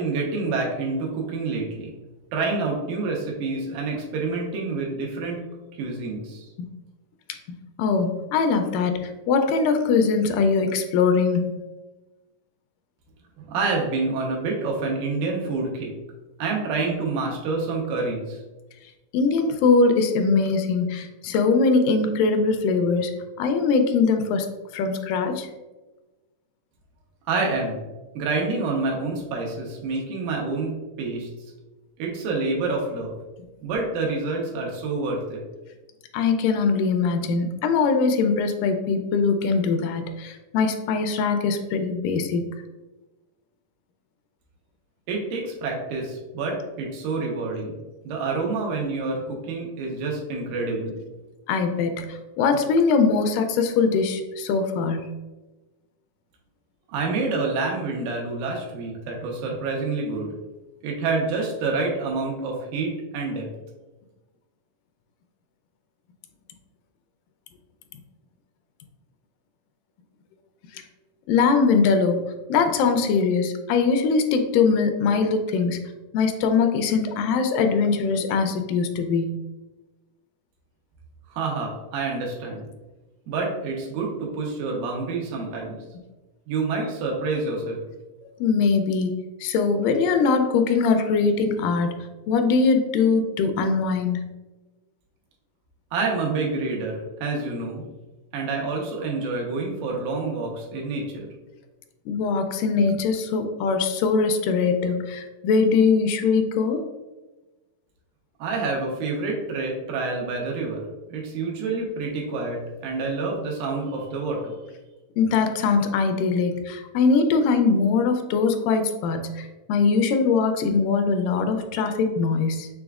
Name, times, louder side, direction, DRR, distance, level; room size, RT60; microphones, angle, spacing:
voice 1, 0.0-1.9 2.3-5.5 5.8-6.5 13.4-15.9 16.4-18.4 27.3-27.8 28.2-31.3 32.0-33.1 33.6-35.4 45.1-47.8 48.0-51.0 56.9-60.4 60.8-63.5 81.3-82.7 83.3-85.8 86.5-87.8 95.9-97.9 98.3-101.3 108.4-110.8 111.1-114.5, right 3 dB, 85° right, 0 dB, 2.6 m, -27 dB
voice 2, 7.8-11.5 19.1-24.5 24.7-25.5 36.1-42.5 51.5-55.1 70.7-70.8 71.3-75.8 76.1-79.4 88.2-94.2 102.1-106.8 115.2-122.7, left 4 dB, 85° left, 7 dB, 2.1 m, -22 dB
6.1 x 3.4 x 2.4 m, 1.1 s
omnidirectional pair, 3.8 m